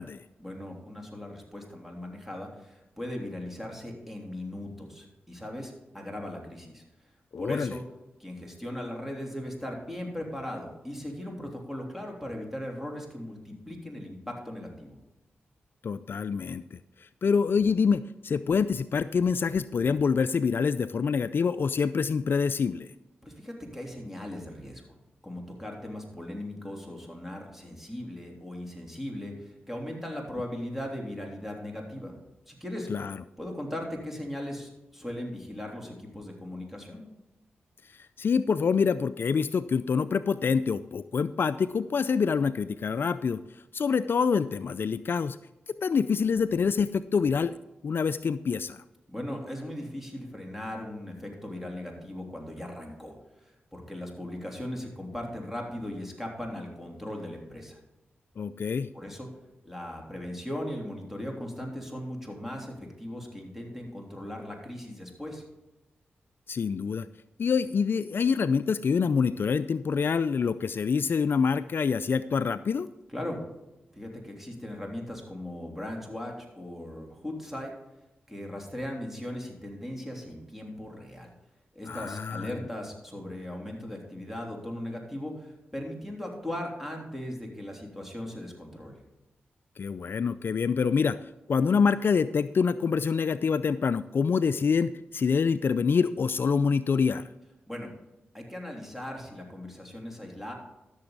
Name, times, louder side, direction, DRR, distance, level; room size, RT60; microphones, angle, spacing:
voice 1, 0.4-6.8 7.4-7.8 8.2-15.0 23.2-25.0 25.2-32.2 32.5-32.9 33.4-37.0 49.1-57.8 58.9-59.3 59.6-65.4 73.1-73.4 73.9-77.7 78.3-81.3 81.7-89.0 97.7-97.9 98.3-100.5, left 1 dB, 5° right, 0 dB, 3.3 m, -38 dB
voice 2, 7.3-7.7 15.8-16.8 17.2-22.9 32.9-33.2 38.2-43.4 43.7-45.4 45.8-47.5 47.8-48.8 58.4-58.9 66.5-67.1 67.4-72.9 81.9-82.5 89.8-91.2 91.5-97.3, left 5 dB, 60° left, 14 dB, 0.4 m, -26 dB
13.5 x 7.0 x 4.0 m, 0.98 s
cardioid pair, 50°, 4 cm